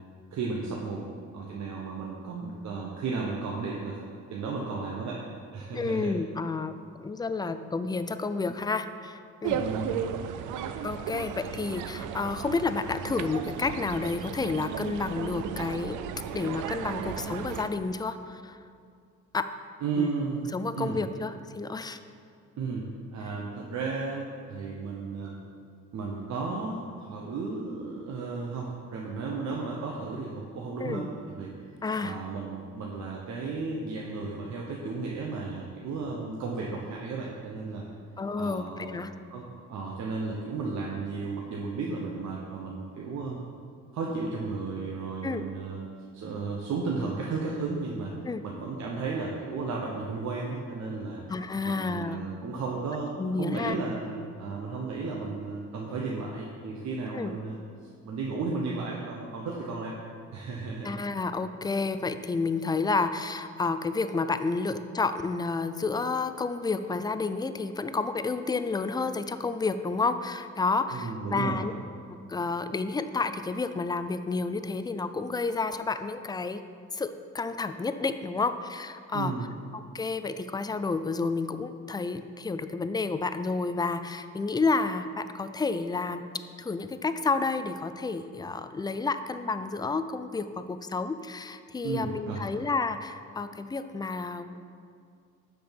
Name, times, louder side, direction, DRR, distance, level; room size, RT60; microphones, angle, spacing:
voice 1, 0.3-1.1 1.3-4.0 4.3-5.2 5.5-6.1 9.5-10.0 19.8-20.4 20.8-21.0 22.6-25.4 25.9-31.5 32.0-37.9 38.4-39.0 39.3-43.4 43.9-45.8 46.1-48.1 48.4-51.2 51.6-53.1 53.4-57.6 58.0-59.9 60.3-60.9 70.9-71.6 79.1-79.5 91.8-92.4, right 4 dB, 65° right, -2 dB, 0.9 m, -34 dB
voice 2, 5.7-9.6 10.8-16.0 16.3-18.6 19.3-19.5 20.0-20.1 20.5-22.0 30.8-31.0 31.8-32.2 38.2-39.1 45.2-45.4 48.2-48.4 51.3-52.2 53.2-53.8 57.1-57.3 60.8-71.7 72.1-76.6 76.9-79.3 79.7-86.2 86.6-94.8, left 4 dB, 15° left, 10 dB, 0.3 m, -30 dB
sound 1, 9.4-17.7, right 8 dB, 85° right, 0.5 m, -35 dB
6.7 x 6.1 x 5.2 m, 2.3 s
cardioid pair, 90°, 30 cm